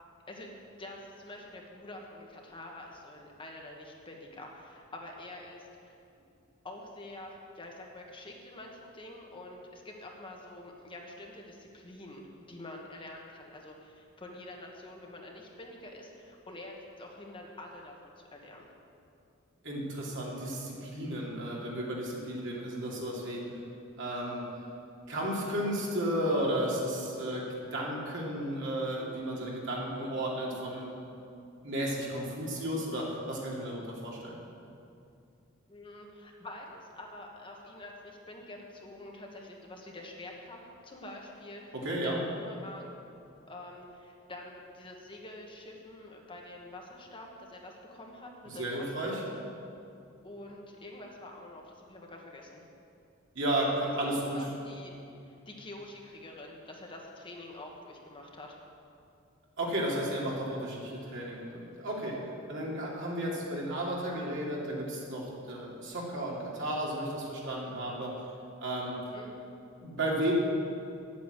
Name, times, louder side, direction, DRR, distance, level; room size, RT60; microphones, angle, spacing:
voice 1, 0.3-6.0 6.6-18.7 35.7-42.9 43.5-49.2 50.2-52.6 53.6-53.7 54.0-54.9 55.2-58.6 69.1-69.3, left 1 dB, 25° left, 0 dB, 1.3 m, -47 dB
voice 2, 19.6-23.5 24.0-24.4 25.1-30.9 31.6-34.4 41.7-42.2 48.5-49.2 53.3-54.4 59.6-68.2 68.6-69.0 69.8-70.3, right 1 dB, 60° right, -4 dB, 2.7 m, -33 dB
10.0 x 8.6 x 8.1 m, 2.6 s
head